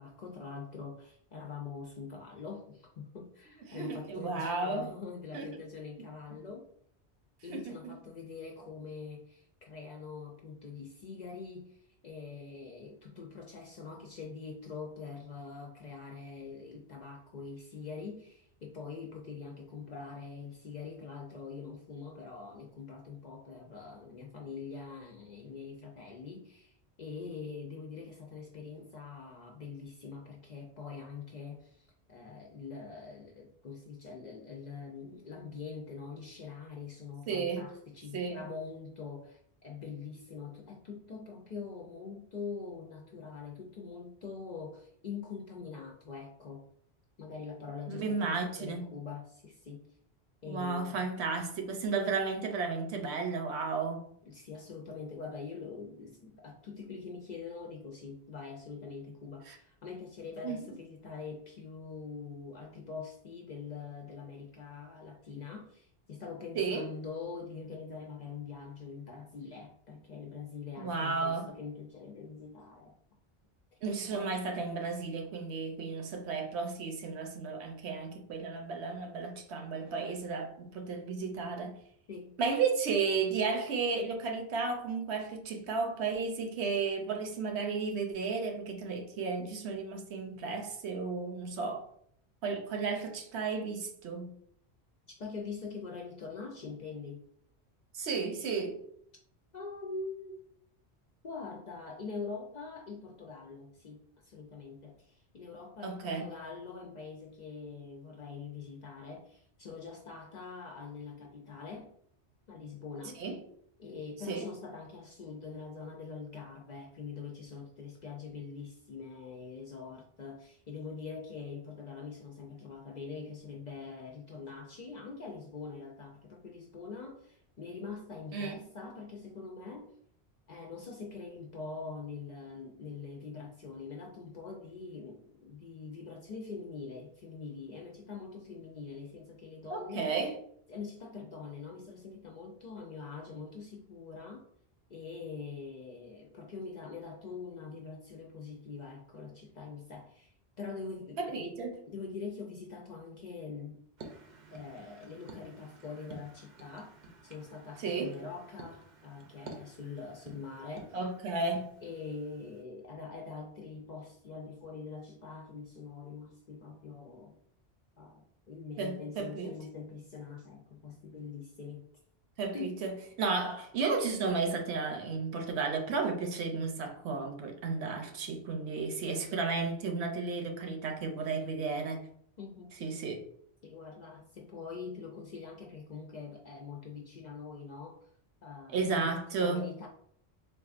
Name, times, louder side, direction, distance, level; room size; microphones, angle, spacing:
voice 1, 0.0-6.7 7.4-46.6 47.2-49.9 50.4-51.1 54.3-72.9 82.1-82.3 95.2-97.2 99.5-100.4 101.2-111.9 112.5-113.2 113.8-129.9 130.5-140.2 140.7-144.5 144.9-151.5 151.9-153.8 154.5-161.0 161.8-167.4 168.0-171.9 172.4-172.8 182.4-183.1 183.6-188.1 188.4-189.1 189.4-189.9, left 5 dB, 55° left, 0.5 m, -44 dB
voice 2, 3.7-4.9 5.3-5.5 6.3-6.4 7.5-8.0 37.3-37.7 38.1-38.5 47.9-48.9 50.5-54.1 59.5-59.6 60.4-60.6 66.5-66.9 70.8-71.5 73.8-81.8 82.4-91.8 92.4-94.4 97.9-98.8 105.8-106.2 113.2-113.4 114.3-114.5 128.3-128.6 139.7-140.4 151.2-151.7 157.8-158.2 160.9-161.8 168.8-169.5 172.4-182.0 182.8-183.2 188.7-189.7, right 4 dB, 75° right, 0.9 m, -33 dB
sound 1, 154.0-162.6, right 3 dB, 50° right, 0.6 m, -52 dB
3.9 x 2.4 x 2.4 m
omnidirectional pair, 1.1 m